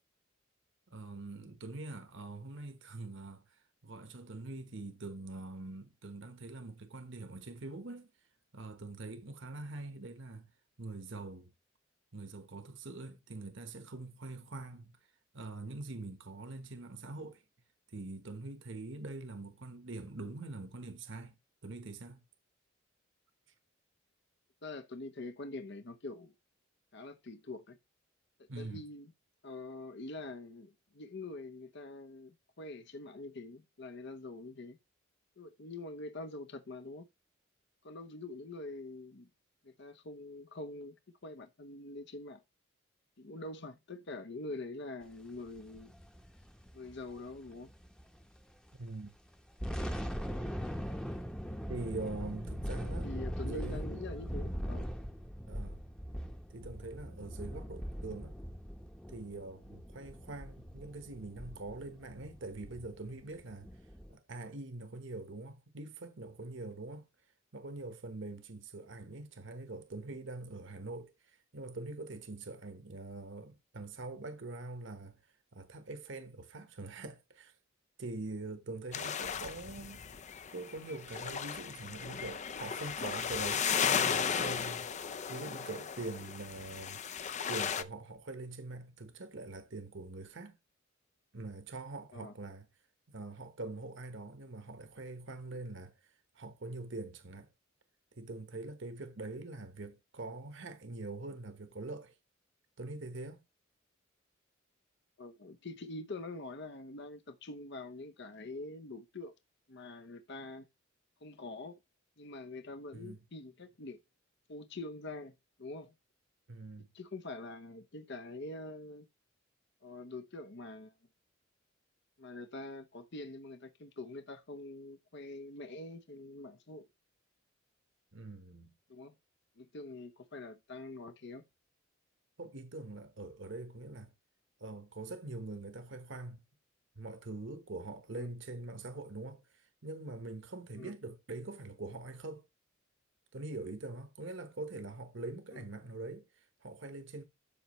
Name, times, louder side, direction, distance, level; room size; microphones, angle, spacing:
voice 1, 0.9-3.4 3.8-8.1 8.5-10.5 10.8-11.5 12.1-14.9 15.3-17.4 17.9-21.4 21.6-22.2 28.5-28.8 48.8-49.1 51.7-53.1 53.4-53.9 55.5-55.8 56.5-58.4 59.1-63.7 64.1-67.0 67.5-75.2 75.5-77.5 78.0-80.0 80.5-84.9 85.3-87.0 87.5-90.6 91.3-92.7 93.1-95.9 96.3-97.5 98.1-102.1 102.8-103.4 112.9-113.2 116.5-116.9 128.1-128.7 132.4-134.1 134.6-136.4 137.0-142.4 143.3-147.2, right 2 dB, 65° right, 1.1 m, -44 dB
voice 2, 24.6-26.3 26.9-27.8 28.6-29.1 29.4-34.8 35.4-37.1 37.8-39.3 39.6-42.4 43.2-45.9 46.7-47.7 52.6-54.9 92.1-92.3 105.2-109.3 109.7-110.6 111.2-111.8 112.2-114.0 114.5-115.9 116.9-119.1 119.8-120.9 122.2-126.9 128.9-129.2 129.6-131.5 138.1-138.3 140.8-140.9 145.5-145.6, left 2 dB, 60° left, 0.8 m, -45 dB
sound 1, 45.6-48.4 48.7-48.8 49.3-64.1, equal, 5° left, 0.9 m, -41 dB
sound 2, 78.9-87.8, left 7 dB, 35° left, 0.5 m, -35 dB
12.5 x 5.5 x 3.1 m
head